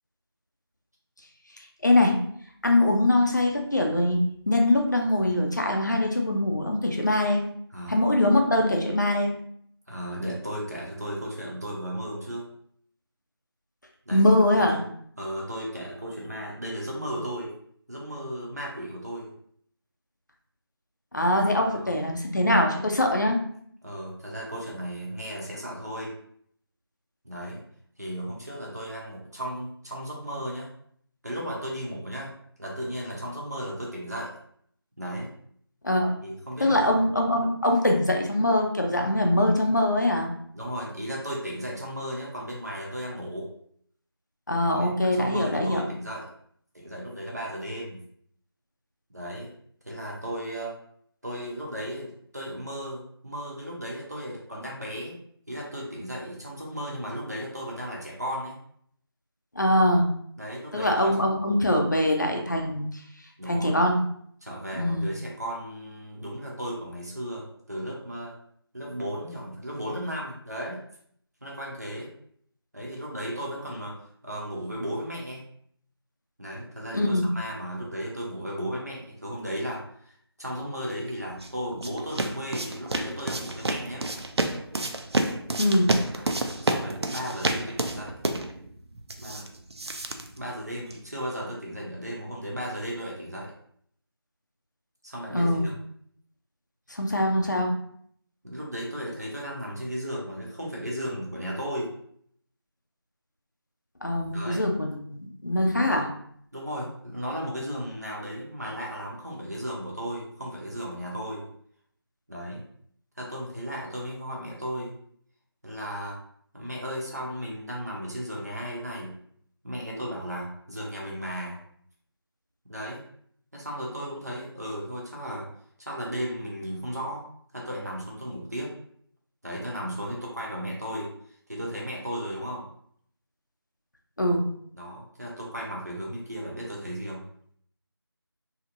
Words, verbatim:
Ê này, ăn uống no say các kiểu rồi, nhân lúc đang ngồi lửa trại mà hai đứa chưa buồn ngủ, ông kể chuyện ma đây. Hay À, mỗi đứa một tơn kể chuyện ma đây. à, để tôi kể cho tôi câu chuyện tôi vừa mơ hôm trước. Này, Mơ ấy tôi hả? ờ, tôi kể câu chuyện ma. Đây là giấc mơ của tôi, giấc mơ ma quỷ của tôi. À, thế ông phải kể làm thế nào cho tôi sợ nhá. Ờ, thật ra câu chuyện này nghe là sẽ sợ thôi. Đấy, thì hôm trước là tôi đang ngủ trong trong giấc mơ nhá. Cái lúc mà tôi đi ngủ nhá, là tự nhiên là trong giấc mơ là tôi tỉnh dậy. Đấy, Ờ, thì không biết tức là là ông ông ông ông tỉnh dậy trong mơ kiểu dạng như là mơ trong mơ ấy hả? đúng rồi, ý là tôi tỉnh dậy trong mơ nhá, còn bên ngoài là tôi đang ngủ. Ờ, Đấy, ok, và đã trong mơ hiểu, của đã tôi hiểu. tỉnh dậy, tỉnh dậy lúc đấy là ba giờ đêm. Đấy, thế là tôi ờ, tôi lúc đấy tôi lại mơ mơ cái lúc đấy là tôi còn đang bé, ý là tôi tỉnh dậy trong giấc mơ nhưng mà lúc đấy là tôi còn đang là trẻ con ấy. Ờ, Đấy, lúc tức đấy là tôi ông ông ông trở về lại thành đúng thành trẻ rồi, con. trở về một đứa Ừm. trẻ con, đúng là tôi của ngày xưa từ lớp ờ, lớp bốn chẳng lớp bốn lớp năm đấy, loanh quanh thế. Đấy thì lúc đấy tôi vẫn còn ờ, ngủ với bố với mẹ. Đấy, thật ra thì tôi sợ Ừm. ma mà lúc đấy tôi ngủ với bố với mẹ. Thì hôm đấy là trong giấc mơ đấy thì là tôi bố tôi ở quê, lúc đấy là tôi đang ngủ với mẹ nhé. Ừm. Xong rồi ba giờ đêm tỉnh dậy, ba ba giờ đêm chưa bao giờ tôi tỉnh dậy nửa đêm, mà hôm đấy ba giờ đêm tôi lại tỉnh dậy. Xong bạn biết gì Ừ, không? xong sao, xong sao? Lúc đấy tôi lại thấy tôi đang nằm trên cái giường mà không phải cái giường của nhà tôi. Ờ, một cái Đấy, giường của nơi khác à? đúng rồi, nó là một cái giường nào đấy mà lạ lắm, không phải cái giường của tôi, không phải cái giường của nhà tôi. Đấy, theo tôi mới thấy lạ, tôi mới gọi mẹ tôi là mẹ ơi sao mình đang nằm ở trên giường nhà ai thế này. Mẹ tôi bảo là giường nhà mình mà. Đấy, thế xong rồi tôi cũng thấy ừ thôi chắc là chắc là đêm mình nhìn không rõ, thế tôi lại nằm xuống tôi ngủ tiếp. Đấy, tôi nằm xuống thì tôi quay vào mẹ tôi thì tôi thấy mẹ tôi rồi đúng không. Ừ. Đó, thế là tôi quay mặt về hướng bên kia, bạn biết tôi thấy gì không?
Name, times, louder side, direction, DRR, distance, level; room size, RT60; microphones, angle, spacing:
voice 1, 1.8-2.2 2.6-7.4 7.9-9.3 14.1-14.8 21.1-23.4 35.8-36.2 36.6-40.3 44.5-45.8 59.5-60.1 60.7-62.9 63.5-64.0 64.8-65.1 76.9-77.3 85.6-85.9 95.3-95.7 96.9-97.7 104.0-106.1 134.2-134.4, left 1 dB, 45° left, 2 dB, 0.5 m, -23 dB
voice 2, 9.9-12.4 14.1-14.2 14.6-14.7 15.2-17.5 17.9-19.3 21.8-22.0 23.8-26.1 27.2-27.6 28.0-30.7 31.2-32.3 32.6-34.3 35.0-35.4 36.2-36.9 40.5-43.5 44.6-46.3 46.7-48.0 49.1-49.5 49.8-50.8 51.2-55.2 55.5-58.6 60.4-61.1 63.4-63.7 64.4-68.3 68.7-70.8 71.4-72.1 72.7-74.0 74.2-75.5 76.4-84.1 86.1-86.3 86.6-88.1 89.2-89.4 90.4-93.5 95.0-95.7 98.4-101.9 104.3-104.7 106.5-111.5 112.3-112.7 113.2-114.9 115.6-116.2 116.5-119.2 119.6-121.6 122.6-123.0 123.5-125.5 125.8-127.2 127.5-128.7 129.4-131.1 131.5-132.7 134.7-137.2, equal, 40° right, -3 dB, 0.7 m, -35 dB
sound 1, 81.1-91.1, right 2 dB, 80° right, 0.5 m, -30 dB
2.8 x 2.7 x 2.5 m, 0.64 s
figure-of-eight pair, 175°, 13 cm